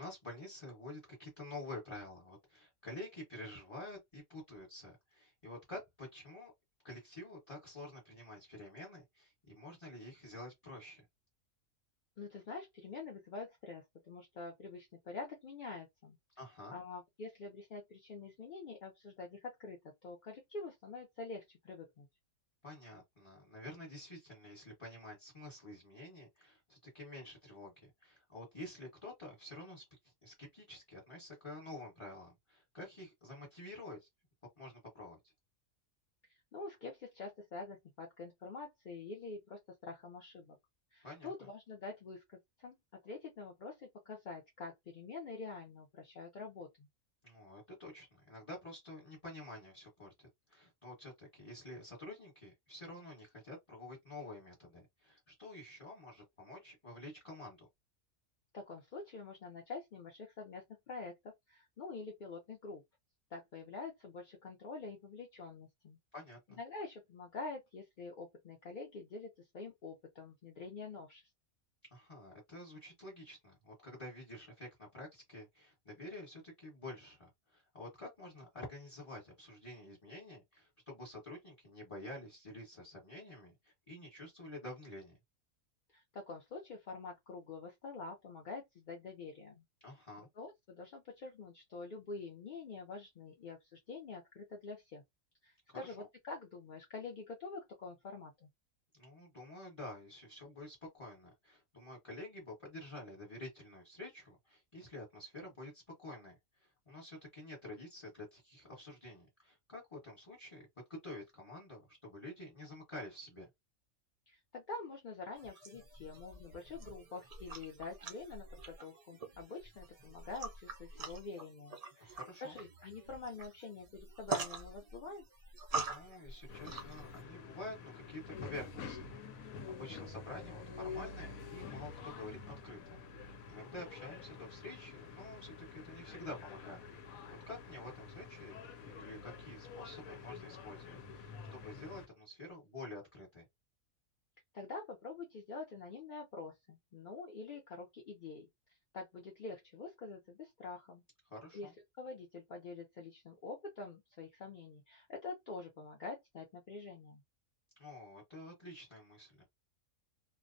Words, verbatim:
У нас в больнице вводят какие-то новые правила. Вот коллеги переживают и путаются. И вот как, почему коллективу так сложно принимать перемены, и можно ли их сделать проще? Ну, ты знаешь, перемены вызывают стресс, потому что привычный порядок меняется. Ага, А вот если объяснять причины изменений и обсуждать их открыто, то коллективу становится легче привыкнуть. понятно. Наверное, действительно, если понимать смысл изменений, все-таки меньше тревоги. А вот если кто-то все равно спек- скептически относится к новым правилам, как их замотивировать? Поп- Можно попробовать. Ну, скепсис часто связан с нехваткой информации или просто страхом ошибок. Тут Понятно. важно дать высказаться, ответить на вопросы и показать, как перемены реально упрощают работу. Ну, это точно. Иногда просто непонимание все портит. Но вот все-таки, если сотрудники все равно не хотят пробовать новые методы, что еще может помочь вовлечь команду? В таком случае можно начать с небольших совместных проектов, ну или пилотных групп. Так появляется больше контроля и вовлеченности. Понятно. Иногда еще помогает, если опытные коллеги делятся своим опытом внедрения новшеств. Ага, это звучит логично. Вот когда видишь эффект на практике, доверия все-таки больше. А вот как можно организовать обсуждение изменений, чтобы сотрудники не боялись делиться сомнениями и не чувствовали давления? В таком случае формат круглого стола помогает создать доверие. Ага. Руководство должно подчеркнуть, что любые мнения важны и обсуждение открыто для всех. Скажи, Хорошо. вот ты как думаешь, коллеги готовы к такому формату? Ну, думаю, да, если все будет спокойно. Думаю, коллеги бы поддержали доверительную встречу, если атмосфера будет спокойной. У нас все-таки нет традиции для таких обсуждений. Как в этом случае подготовить команду, чтобы люди не замыкались в себе? Тогда можно заранее обсудить тему в небольших группах или дать время на подготовку. Обычно это помогает чувствовать себя увереннее. Хорошо. Скажи, а неформальное общение перед собраниями у вас бывает? Ну, если честно, они бывают, но какие-то поверхностные. Обычно собрания вот формальные, и мало кто говорит открыто. Иногда общаемся до встречи, но все-таки это не всегда помогает. Вот как мне в этом случае или какие способы можно использовать, чтобы сделать атмосферу более открытой? Тогда попробуйте сделать анонимные опросы, ну или коробки идей. Так будет легче высказаться без страха. Хорошо. Если руководитель поделится личным опытом своих сомнений, это тоже помогает снять напряжение. О, это отличная мысль.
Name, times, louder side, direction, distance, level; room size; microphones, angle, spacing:
voice 1, 0.0-6.5 6.8-11.0 16.4-16.7 22.6-34.1 34.6-35.3 41.0-41.5 47.2-57.7 66.1-66.6 71.9-85.2 89.8-90.3 95.7-96.1 98.9-110.6 111.0-113.5 122.0-122.6 125.9-143.5 151.3-151.7 157.8-159.4, left 1 dB, 25° left, 1.0 m, -49 dB
voice 2, 12.2-16.2 16.7-22.1 36.5-40.6 40.9-42.8 43.0-46.9 58.5-62.8 63.3-66.0 66.6-71.3 85.9-89.6 90.4-95.0 95.4-98.5 114.3-125.2 144.5-148.5 148.9-151.0 151.5-151.7 152.0-157.2, left 3 dB, 55° left, 0.5 m, -46 dB
sound 1, 115.4-127.2, right 3 dB, 65° right, 0.3 m, -45 dB
sound 2, 126.5-142.1, left 5 dB, 85° left, 1.0 m, -48 dB
2.3 x 2.1 x 2.5 m
omnidirectional pair, 1.4 m